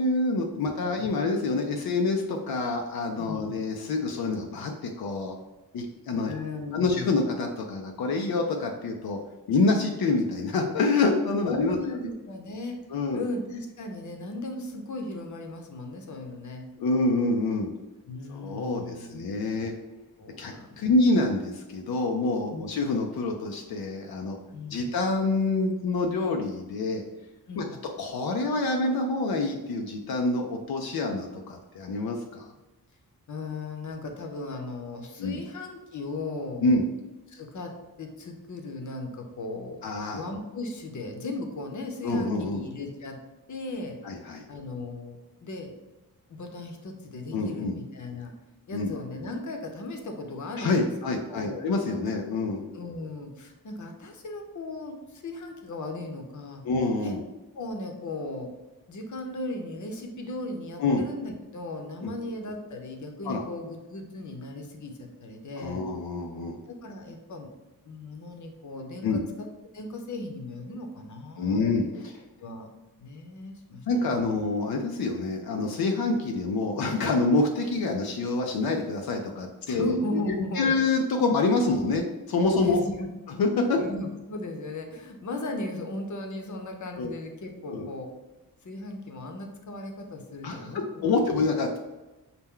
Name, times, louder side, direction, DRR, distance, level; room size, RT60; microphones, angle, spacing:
voice 1, 0.0-5.3 5.7-6.3 6.7-9.2 9.5-11.8 12.9-13.2 16.8-17.7 18.3-19.7 20.4-24.4 24.7-27.0 27.6-27.7 28.0-32.5 35.2-35.4 36.6-36.8 39.8-40.2 42.0-42.6 44.0-44.4 47.3-47.7 48.7-48.9 50.6-52.7 56.6-57.2 60.8-61.0 62.0-62.1 63.2-63.4 65.6-66.6 69.0-69.2 71.4-72.2 73.9-80.0 80.5-82.8 83.4-83.8 87.0-87.1 87.7-87.9 90.4-90.7 91.0-91.8, left 3 dB, 85° left, 2 dB, 0.5 m, -26 dB
voice 2, 3.2-3.5 6.2-7.1 11.4-12.8 13.1-16.7 18.1-19.5 20.2-20.9 22.5-22.6 24.5-24.9 27.5-27.8 33.3-36.6 37.3-37.7 38.0-43.2 43.5-44.0 44.5-45.7 46.3-48.3 48.7-50.9 51.3-51.6 52.7-56.6 57.0-57.2 57.5-58.5 58.9-65.8 66.7-67.5 67.9-69.2 69.7-72.0 72.4-72.7 73.0-74.3 79.6-80.8 82.6-83.1 83.8-88.1 88.6-91.1, left 2 dB, 55° left, 4 dB, 0.8 m, -37 dB
5.7 x 2.1 x 3.6 m, 1.1 s
wide cardioid pair, 85°, 36 cm